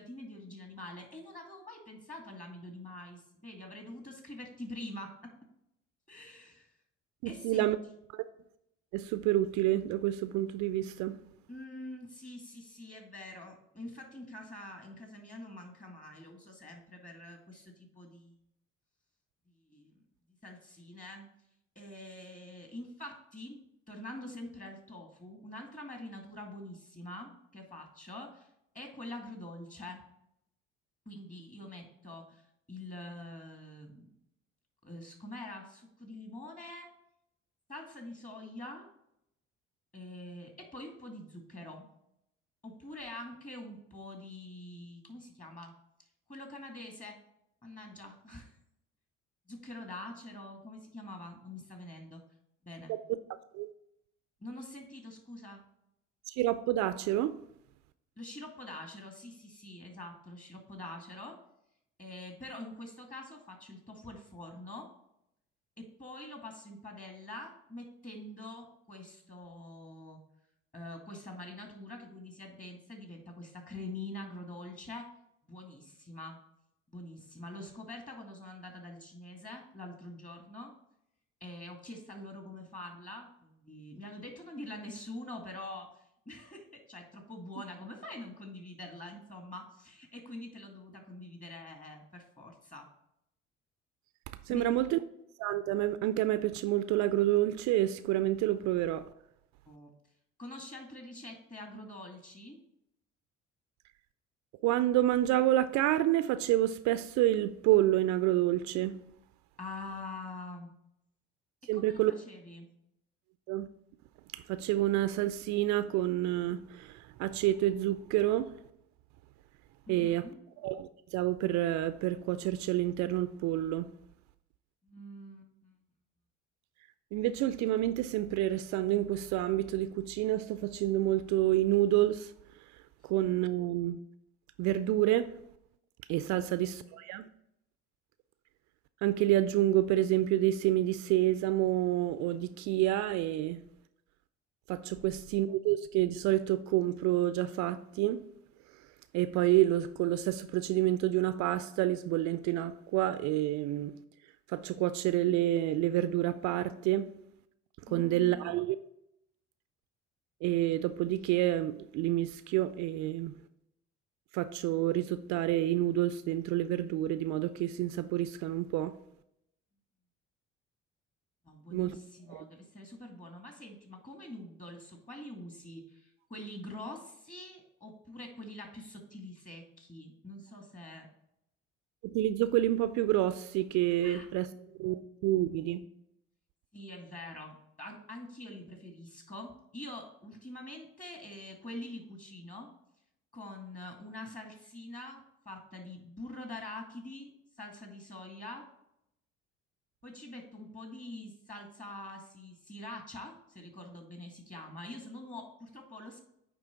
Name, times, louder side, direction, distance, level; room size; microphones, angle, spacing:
voice 1, 0.0-5.3 6.1-6.7 7.2-7.7 11.5-18.4 19.5-20.0 20.4-21.3 21.8-23.6 23.9-28.5 28.7-30.0 31.1-34.1 34.8-36.9 37.7-38.9 39.9-41.9 42.6-45.7 46.3-47.2 47.6-48.6 49.5-52.2 52.6-52.9 54.4-55.6 58.2-61.4 62.0-64.9 65.8-70.2 70.7-75.1 75.4-76.4 76.9-80.7 81.4-92.9 94.5-94.7 99.7-99.9 100.4-102.6 109.6-110.7 111.7-112.7 119.9-120.4 124.8-125.8 136.3-136.5 145.0-145.2 157.9-158.6 171.4-181.1 184.0-184.3 186.7-192.7 193.3-197.3 197.6-198.7 200.0-206.2, left 1 dB, 25° left, 2.3 m, -45 dB
voice 2, 7.2-7.8 8.1-8.2 8.9-11.2 52.9-53.0 53.5-53.7 56.3-57.3 94.5-95.0 95.4-99.0 104.6-108.9 111.7-112.1 113.5-113.7 114.3-118.5 119.9-120.3 120.6-123.9 127.1-132.3 133.0-134.0 134.6-135.3 136.1-137.3 139.0-143.6 144.7-148.2 149.1-153.9 154.5-157.1 157.9-158.8 160.4-163.4 164.3-169.0 171.7-172.0 172.3-172.4 182.0-184.5 184.8-185.8, right 14 dB, 55° right, 0.4 m, -28 dB
9.0 x 3.3 x 4.5 m
hypercardioid pair, 55°, 34 cm